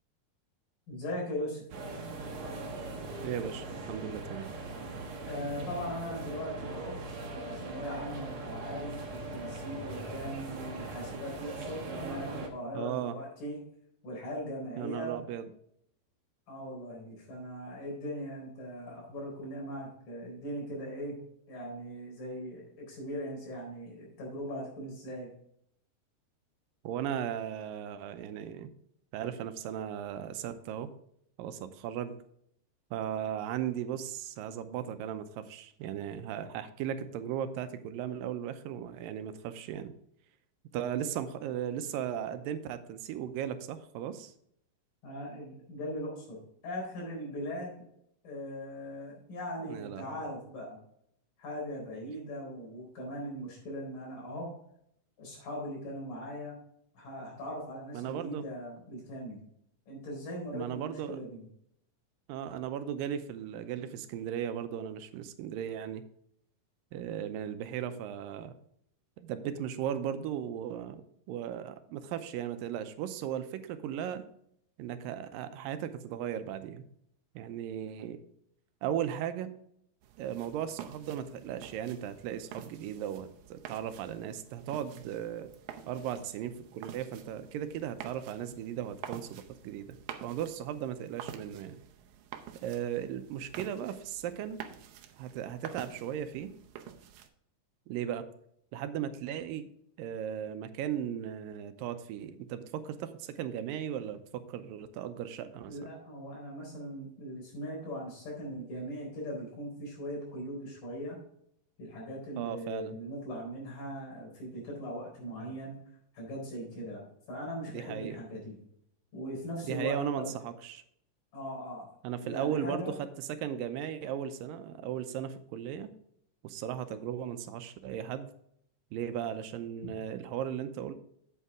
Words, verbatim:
ازيك يا يوسف؟ ايه يا باشا، الحمد لله تمام. آه طبعا انا دلوقتي اهو في ثانويه عامه انت عارف نسيب الكلام في حاسبات الاقصر لان انا في القاهره اه، دلوقتي والحياه يا نهار الجامعيه. ابيض. اه والله فانا ايه الدنيا انت اخبار الكليه معك؟ آه، اديني كده ايه يعني زي اكسبيرينس، يعني التجربه هتكون ازاي؟ هو انا آه، يعني انت عارف انا في سنه ستة اهو، خلاص هتخرج. فعندي بص هظبطك، انا ما تخافش يعني، ه- هحكي لك التجربه بتاعتي كلها من الاول للاخر، وما- يعني ما تخافش يعني. انت لسه مخ... آه، لسه قدمت على التنسيق وجالك صح خلاص؟ آه، ده الاقصر اخر البلاد. آه يعني يا انت لهوي. عارف بقى، حاجه بعيده، وكمان المشكله ان انا اهو اصحابي اللي كانوا معايا ه- هتعرف على ما ناس انا برضو جديدة بالكامل. انت ازاي ما مريت انا بالمشكلة برضو دي؟ اه انا برضو جالي في ال... جالي في اسكندريه، برضو انا مش من اسكندريه يعني، آه، من البحيره. ف دبيت مشوار برضو و... وما تخافش يعني، ما تقلقش. بص، هو الفكرة كلها انك ه- حياتك هتتغير بعدين يعني. اول حاجة، آه، موضوع الصحاب ده ما تقلقش يعني، انت هتلاقي صحاب جديدة وهتتعرف على ناس. انت هتقعد آه، اربع سنين في الكلية، فانت كده كده هتتعرف على ناس جديدة وهتكون صداقات جديدة. موضوع الصحاب ده ما تقلقش منه يعني. آه، المشكلة بقى في السكن، هت... هتتعب شوية فيه. ليه بقى؟ لحد ما تلاقي آه، مكان آه، تقعد فيه. انت بتفكر تاخد سكن جامعي ولا بتفكر تأجر شقة مثلا؟ لا، هو انا مثلا اللي سمعته عن السكن الجامعي كده بيكون في شوية قيود شوية في الحاجات اه اللي فعلا. بنطلع منها، في بتطلع وقت معين، حاجات زي كده، فانا مش دي بحب حقيقة. الحاجة دي. وفي نفس دي حقيقة الوقت وانا ما بقى انصحكش. اه اه انا في يعني الاول برضو انا خدت سكن جامعي اول سنة اول سنة في الكلية، والصراحة تجربة ما انصحهاش لأي حد. ليه بقى؟ علشان آه، الحوار اللي انت قلت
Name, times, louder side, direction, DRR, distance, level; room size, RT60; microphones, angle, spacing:
voice 1, 0.9-1.6 5.3-7.0 7.3-13.6 14.0-15.2 16.5-21.2 21.5-25.3 45.0-47.8 48.2-50.8 51.4-54.5 55.2-56.6 56.9-59.4 59.9-61.4 78.0-78.2 105.7-111.2 111.8-115.8 116.1-118.6 119.1-120.3 121.3-121.9 122.2-122.9, equal, 75° left, -2 dB, 5.8 m, -39 dB
sound 1, 1.7-12.5, right 2 dB, 55° right, 1.6 m, -40 dB
voice 2, 3.2-4.5 12.7-13.2 14.8-15.5 26.8-28.7 29.1-30.9 31.4-32.2 32.9-39.9 40.7-44.3 49.6-50.2 57.9-58.4 60.5-61.2 62.3-66.0 66.9-68.5 69.2-71.0 71.3-74.2 74.8-76.8 77.4-78.2 78.8-79.5 80.2-85.5 85.9-90.0 90.2-91.8 92.6-94.6 95.2-96.5 97.9-98.3 98.7-99.7 100.0-105.9 112.4-113.0 117.7-118.2 119.6-120.8 122.0-125.9 126.4-128.3 128.9-130.9, right 9 dB, 90° right, 10 dB, 2.4 m, -36 dB
sound 2, 80.0-97.3, right 9 dB, 70° right, 2.0 m, -48 dB
8.7 x 8.3 x 3.6 m, 0.71 s
omnidirectional pair, 4.0 m